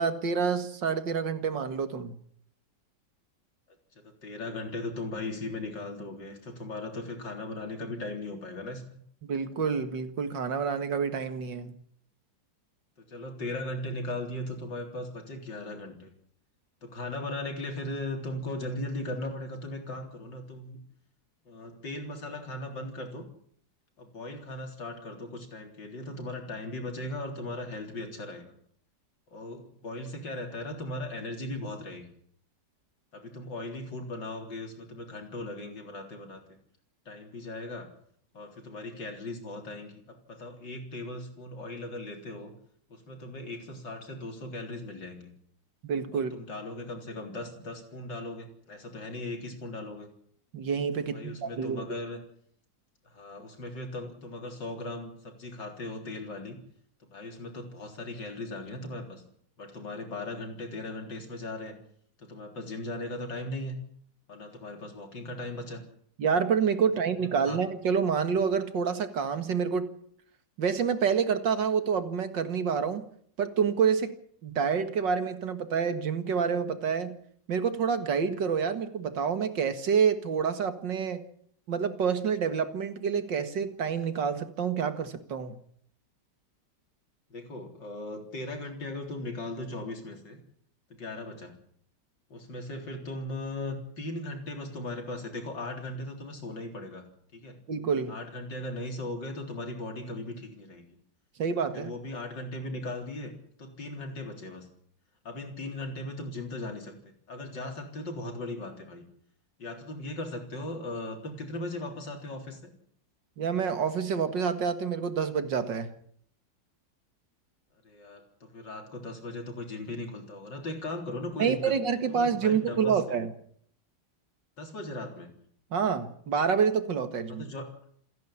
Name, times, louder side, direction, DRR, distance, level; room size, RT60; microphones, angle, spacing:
voice 1, 0.0-2.1 9.2-11.7 45.8-46.3 50.5-51.8 66.2-69.9 70.6-73.1 73.4-74.1 74.4-77.2 77.5-81.2 81.7-85.6 97.7-98.1 101.4-101.9 113.4-115.9 121.4-123.3 125.7-127.4, right 6 dB, 80° right, 10 dB, 2.4 m, -28 dB
voice 2, 4.0-9.0 13.0-16.1 16.8-20.8 21.4-23.2 24.0-28.5 29.3-32.1 33.1-36.4 37.1-37.9 38.3-42.5 42.9-45.3 46.1-50.1 51.1-52.2 53.0-56.6 57.0-59.2 59.6-61.8 62.2-63.8 64.3-65.8 67.5-67.6 87.3-90.4 90.9-91.5 92.3-97.1 97.3-97.6 98.1-100.8 101.7-103.3 103.6-104.7 105.2-106.9 107.3-109.0 109.6-112.7 117.8-123.0 124.6-125.3 127.3-127.7, left 2 dB, 80° left, 4 dB, 4.4 m, -38 dB
28.5 x 10.5 x 10.0 m, 0.64 s
omnidirectional pair, 1.9 m